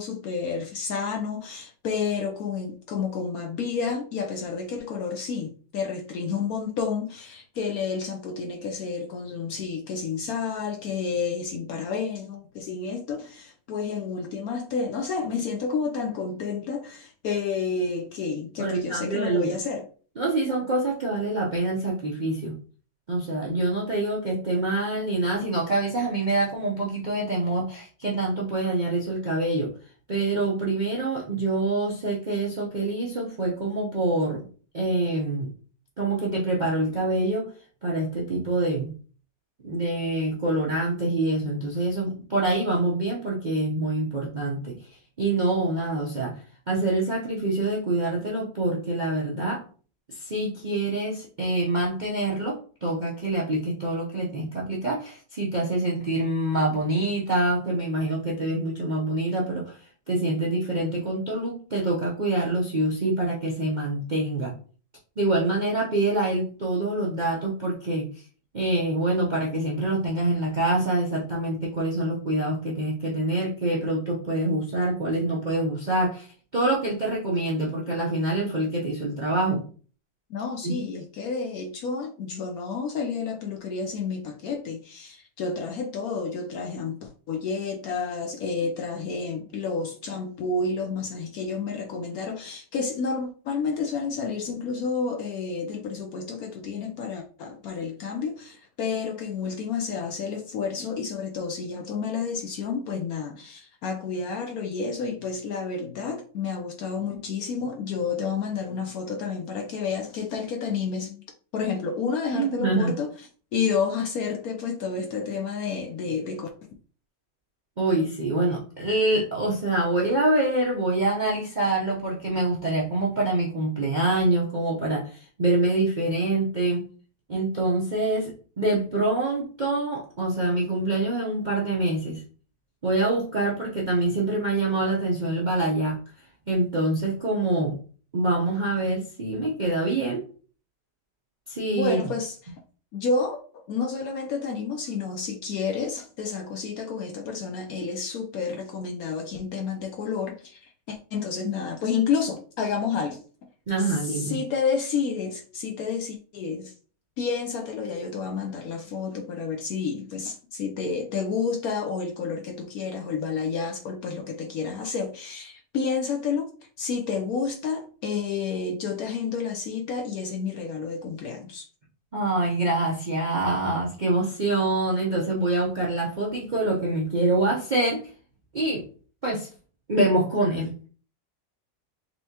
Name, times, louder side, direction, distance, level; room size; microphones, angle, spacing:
voice 1, 0.0-19.8 80.3-111.2 111.5-113.1 113.5-116.5 141.7-142.5 142.9-153.2 153.9-156.7 157.2-166.5 166.8-171.7, left 5 dB, 70° left, 0.9 m, -30 dB
voice 2, 18.6-19.5 20.2-22.5 23.1-29.7 30.1-34.4 34.7-35.5 36.0-37.5 37.8-38.9 39.6-44.8 45.2-46.4 46.7-49.6 50.1-52.6 52.8-59.8 60.1-64.5 65.2-68.1 68.5-76.3 76.5-79.6 80.6-80.8 112.3-112.9 117.8-126.8 127.3-132.2 132.8-136.0 136.5-137.8 138.1-140.3 141.5-142.0 153.7-154.4 172.1-178.0 178.5-178.8 179.2-179.5 179.9-180.9, right 2 dB, 50° right, 0.5 m, -25 dB
4.2 x 3.3 x 2.8 m
omnidirectional pair, 1.9 m